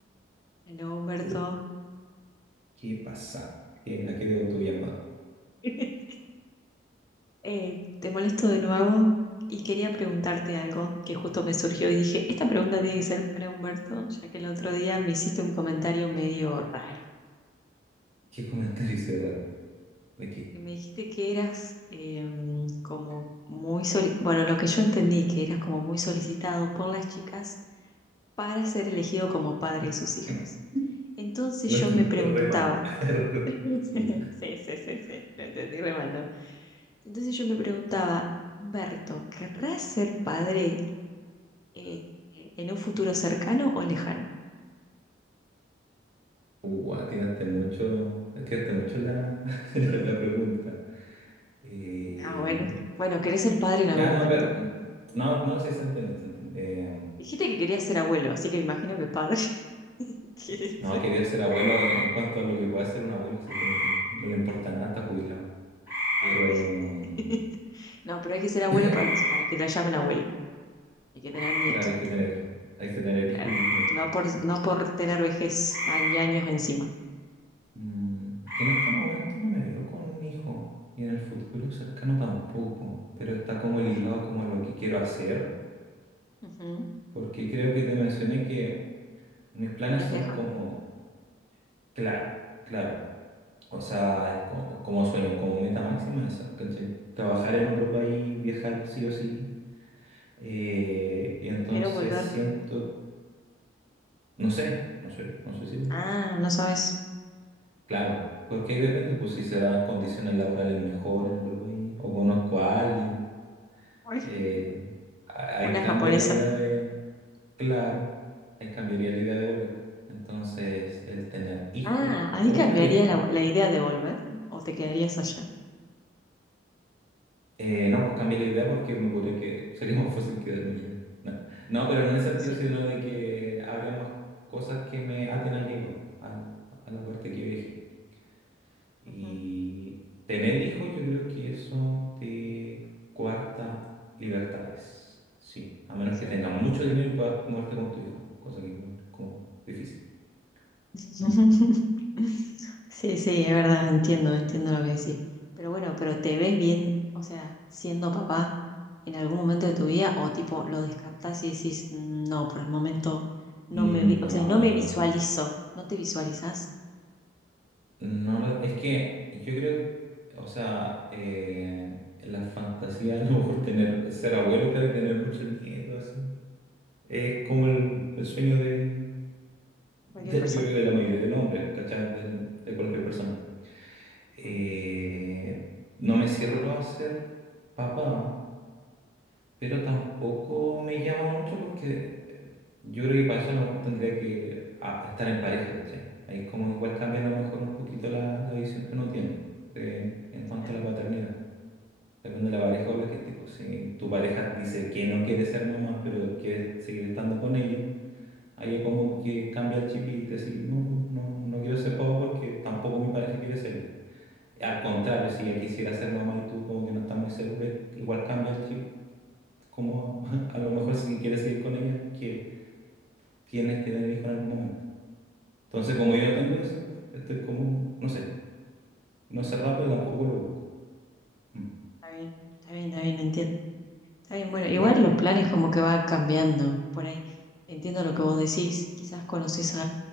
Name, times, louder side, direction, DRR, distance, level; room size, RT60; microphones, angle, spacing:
voice 1, 0.7-1.6 5.6-5.9 7.4-9.1 9.5-17.0 20.5-27.1 27.3-27.5 28.4-30.3 31.2-32.8 33.5-36.6 37.1-38.3 38.6-40.8 41.7-42.0 42.3-44.3 52.1-54.6 57.2-59.6 60.0-60.7 66.2-66.6 67.2-70.2 71.2-71.8 72.2-72.3 73.4-73.5 73.9-76.9 83.8-84.0 86.4-86.9 90.0-90.4 101.7-102.3 105.9-106.9 114.1-114.5 115.6-116.4 121.8-125.5 132.5-132.6 139.2-139.5 146.2-146.3 150.9-151.9 152.2-155.2 155.6-158.6 159.1-160.9 161.2-163.3 163.7-166.7 180.1-180.3 184.4-184.6 200.6-200.8 232.0-233.6 234.3-237.2 237.7-239.8, left 1 dB, 20° left, 3 dB, 0.4 m, -28 dB
voice 2, 2.8-3.5 3.9-4.9 18.3-19.4 20.2-20.5 30.3-30.4 30.7-30.8 31.7-33.4 33.9-34.0 46.6-51.3 51.6-52.7 53.9-54.6 55.1-57.1 60.8-65.4 66.2-67.3 68.7-69.0 71.7-72.4 72.8-73.9 77.7-80.7 81.0-85.5 87.1-88.7 89.5-90.7 92.0-92.3 92.7-93.0 93.7-96.9 97.2-99.5 100.4-102.8 104.4-106.0 107.9-108.2 108.5-113.2 114.2-114.9 115.3-116.9 117.6-118.1 118.6-119.7 120.1-122.2 122.5-123.1 127.6-130.9 131.2-134.1 134.5-135.9 136.2-136.5 136.9-137.6 139.1-139.9 140.3-142.8 143.2-143.8 144.2-145.1 145.4-148.1 148.4-148.9 149.2-149.3 149.7-149.9 151.2-151.3 163.7-164.9 168.0-169.1 169.3-169.8 170.3-172.0 172.2-176.3 177.1-179.1 180.1-183.3 183.6-185.6 186.0-187.2 187.8-188.3 189.6-192.1 192.8-196.0 196.3-199.4 199.7-201.3 202.2-207.9 208.6-213.8 214.6-218.8 219.7-222.4 223.5-224.7 225.7-228.2 229.3-230.5 231.5-231.7 234.7-234.9, right 1 dB, 35° right, -3 dB, 0.9 m, -29 dB
sound 1, 61.5-62.0 63.5-64.0 65.9-66.4 68.9-69.4 71.3-71.7 73.4-73.9 75.7-76.2 78.5-78.9, left 1 dB, 10° right, 1.5 m, -27 dB
5.0 x 2.4 x 3.2 m, 1.6 s
head